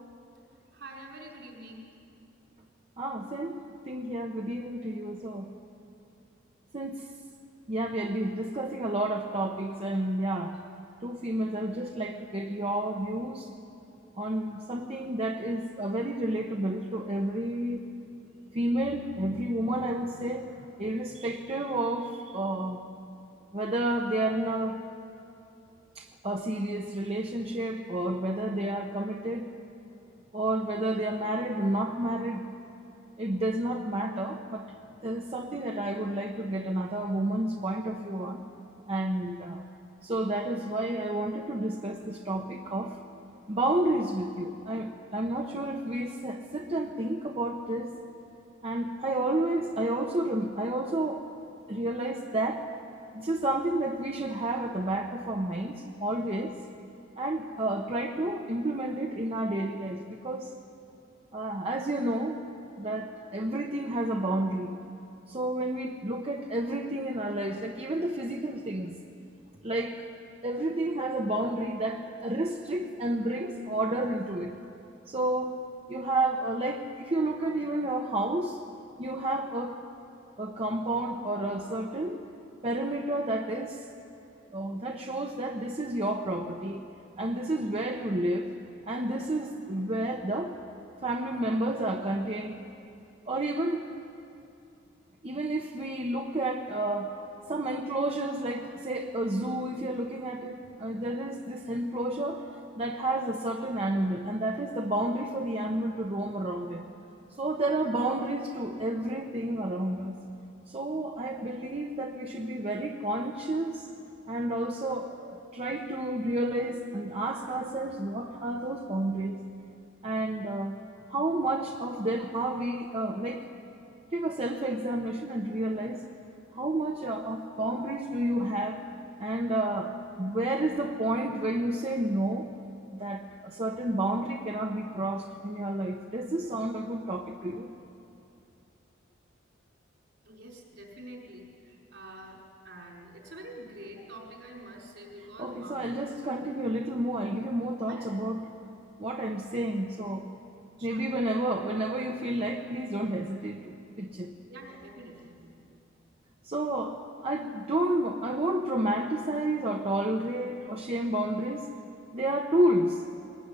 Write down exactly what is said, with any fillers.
Hi, a very good evening. Ah, same thing here. Good evening to you. So, since yeah, we have been discussing a lot of topics, and yeah, two females, I would just like to get your views on something that is uh, very relatable to every female, every woman, I would say, irrespective of uh, whether they are in a a serious relationship or whether they are committed or whether they are married or not married, it does not matter. But there is something that I would like to get another woman's point of view on, and uh, so that is why I wanted to discuss this topic of boundaries with you. I, i'm not sure if we s- sit and think about this, and i always i also rem- i also realize that this is something that we should have at the back of our minds always, and uh, try to implement it in our daily lives, because uh, as you know that everything has a boundary. So when we look at everything in our lives, like even the physical things, like everything has a boundary that restricts and brings order into it. So you have uh, like if you look at even your house, you have a, a compound or a certain perimeter that is uh, that shows that this is your property and this is where you live, and this is where the family members are contained. Or even even if we look at uh, some enclosures, like say a zoo, if you're looking at it, uh, there is this enclosure that has a certain animal, and that is the boundary for the animal to roam around it. So there are boundaries to everything around us. So I believe that we should be very conscious and also try to realize and ask ourselves what are those boundaries, and uh, how much of them are we uh, like take a self examination and realize how much uh, of boundaries do you have, and uh, where is the point where you say no, that a certain boundary cannot be crossed in your life. Does this sound a good topic to you? Yes, definitely. Uh, and it's a very great topic, I must say, because Okay, so I'll just boundaries. continue a little more. I'll give you more thoughts about what I'm saying. So Sure. maybe whenever whenever you feel like, please don't hesitate to pitch in. Yeah, yeah, definitely. So I don't, I won't romanticize or tolerate or shame boundaries. They are tools.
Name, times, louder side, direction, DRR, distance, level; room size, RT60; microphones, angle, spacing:
voice 1, 0.7-1.9 140.2-146.1 147.8-148.1 150.8-151.0 154.4-155.6, right 1 dB, 65° right, -1 dB, 5.2 m, -46 dB
voice 2, 3.0-5.5 6.7-7.1 7.7-10.6 11.0-13.5 14.2-17.8 18.5-22.8 23.5-24.8 25.9-29.5 30.3-32.5 33.2-34.7 35.0-38.4 38.9-39.7 40.0-43.0 43.5-47.9 48.6-51.2 51.7-52.7 53.1-56.6 57.2-60.5 61.3-62.4 62.8-64.8 65.3-69.0 69.6-70.1 70.4-74.5 75.1-75.6 75.9-78.6 79.0-79.8 80.4-82.2 82.6-83.8 84.5-86.8 87.2-88.5 88.8-90.5 91.0-92.6 93.3-93.9 95.2-97.1 97.5-102.5 102.8-106.8 107.4-110.2 110.7-113.9 114.3-119.4 120.0-120.8 121.1-123.4 124.1-126.1 126.5-128.8 129.2-132.5 132.9-137.7 145.4-148.5 149.0-150.3 150.8-154.3 156.4-161.7 162.1-163.0, right 1 dB, 30° right, 2 dB, 1.1 m, -30 dB
22.0 x 19.5 x 9.8 m, 2.7 s
head